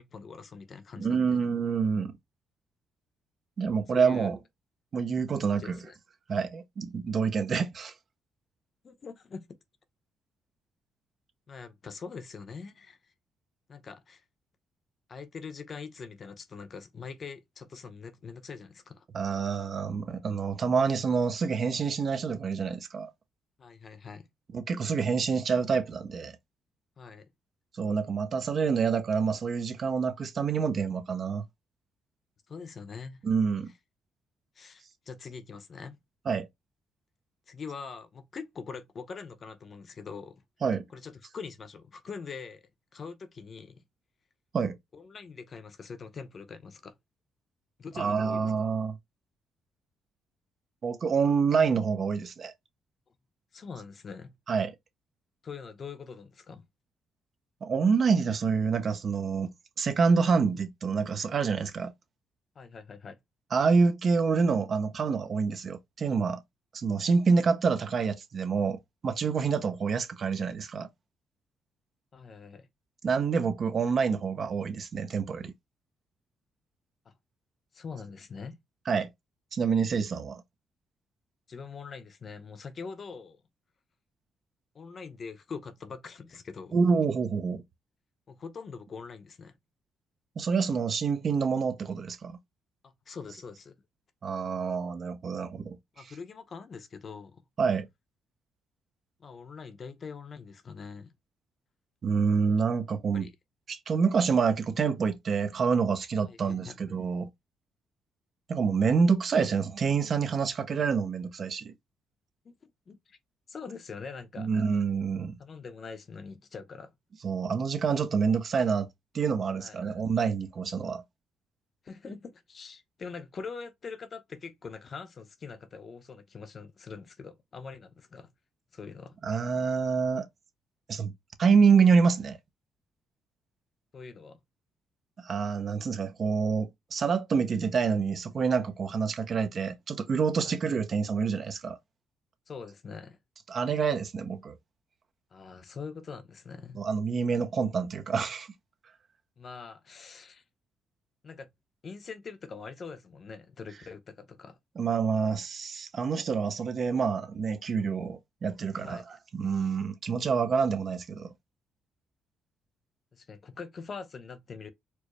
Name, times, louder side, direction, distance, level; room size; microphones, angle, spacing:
voice 1, 0.0-1.4 3.9-4.3 5.4-6.0 8.8-9.5 11.5-13.0 13.7-14.2 15.1-19.1 23.6-24.2 27.0-27.3 32.5-33.2 34.6-36.0 37.5-40.4 40.9-43.8 44.9-46.9 47.8-48.5 53.5-54.3 55.4-56.6 62.6-63.2 67.0-67.2 72.1-72.7 77.1-77.2 77.7-78.6 81.5-83.4 84.7-86.7 88.3-89.5 92.8-93.8 96.0-97.4 99.2-101.1 103.1-103.3 106.2-106.8 112.9-113.2 113.5-114.5 115.4-116.9 119.6-119.8 121.8-128.3 128.7-129.2 133.9-134.4 140.4-140.6 142.5-143.2 145.3-146.9 149.4-150.4 151.2-151.5 151.8-154.6 158.8-159.1 163.1-164.7, left 5 dB, 45° left, 0.6 m, -43 dB
voice 2, 1.0-2.1 3.6-4.4 4.9-5.8 6.3-7.9 19.1-23.1 24.5-26.3 27.8-31.4 33.2-33.7 36.3-36.5 40.6-40.8 44.5-44.8 48.0-49.0 50.8-52.5 54.5-54.7 57.6-61.9 63.5-66.4 66.7-70.9 73.0-75.5 78.9-79.1 79.5-80.4 86.7-87.6 90.4-92.3 94.2-95.8 97.6-97.9 102.0-103.3 103.7-107.3 108.5-111.7 114.4-115.3 117.2-118.9 119.1-121.0 129.2-130.3 130.9-131.1 131.4-132.4 135.2-141.8 143.5-144.6 146.8-148.5 154.8-161.3, right 5 dB, 50° right, 0.6 m, -27 dB
4.5 x 2.0 x 3.0 m
cardioid pair, 90°, 0 cm